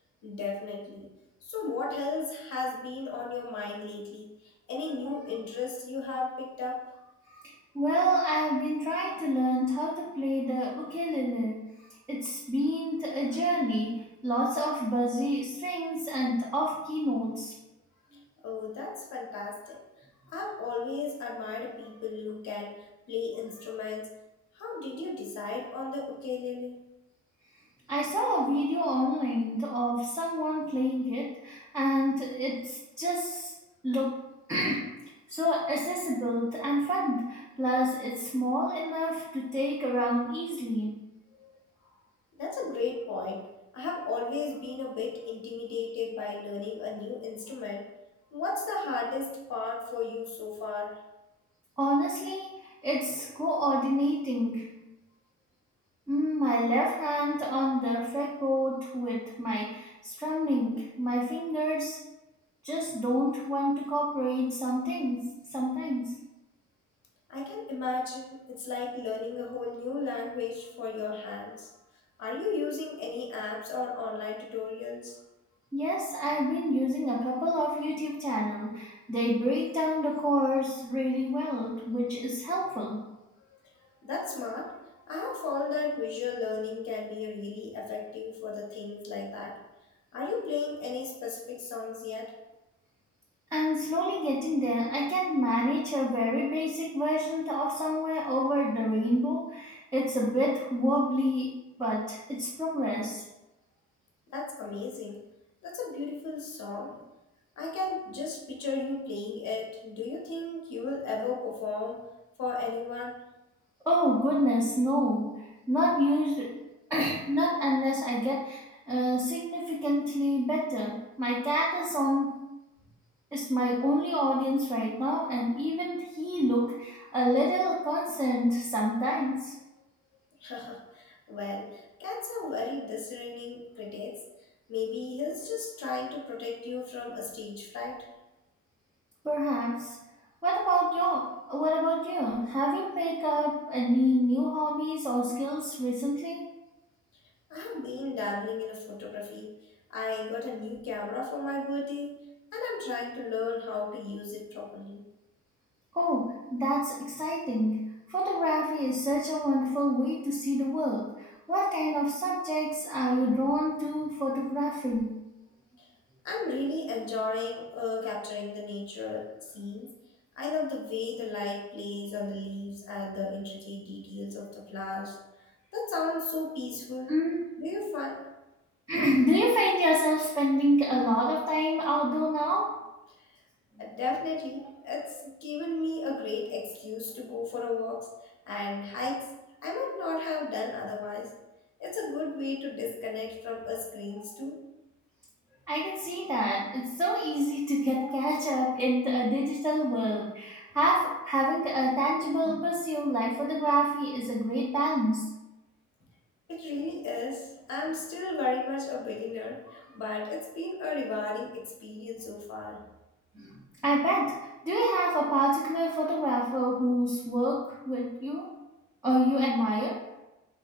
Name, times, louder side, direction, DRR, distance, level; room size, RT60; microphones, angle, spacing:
voice 1, 0.2-1.1 1.4-6.8 7.3-7.5 18.4-19.8 20.3-24.1 24.5-26.8 41.3-41.5 42.4-43.5 43.7-47.8 48.3-51.0 67.3-71.7 72.2-75.2 84.0-89.5 90.1-92.3 104.3-105.2 105.6-106.9 107.6-112.0 112.4-113.2 130.4-134.1 134.7-138.0 147.5-152.1 152.5-155.0 165.8-165.9 166.2-169.9 170.4-177.2 177.6-178.3 183.2-183.3 183.8-189.3 189.6-191.3 191.8-194.6 206.5-212.8, left 4 dB, 75° left, -1 dB, 0.9 m, -35 dB
voice 2, 7.4-11.6 12.1-17.5 27.9-33.5 33.8-34.1 34.5-34.8 35.3-40.9 51.8-54.7 56.1-62.0 62.6-66.1 75.7-83.0 93.5-101.5 101.8-103.2 113.9-116.5 116.9-122.4 123.3-129.5 139.2-140.0 140.4-146.4 155.9-157.8 158.1-165.1 177.1-177.4 178.9-182.7 194.3-194.4 195.7-205.3 213.3-218.5 219.0-220.0, equal, 10° right, -6 dB, 0.6 m, -28 dB
3.0 x 2.7 x 2.5 m, 0.98 s
cardioid pair, 90°, 30 cm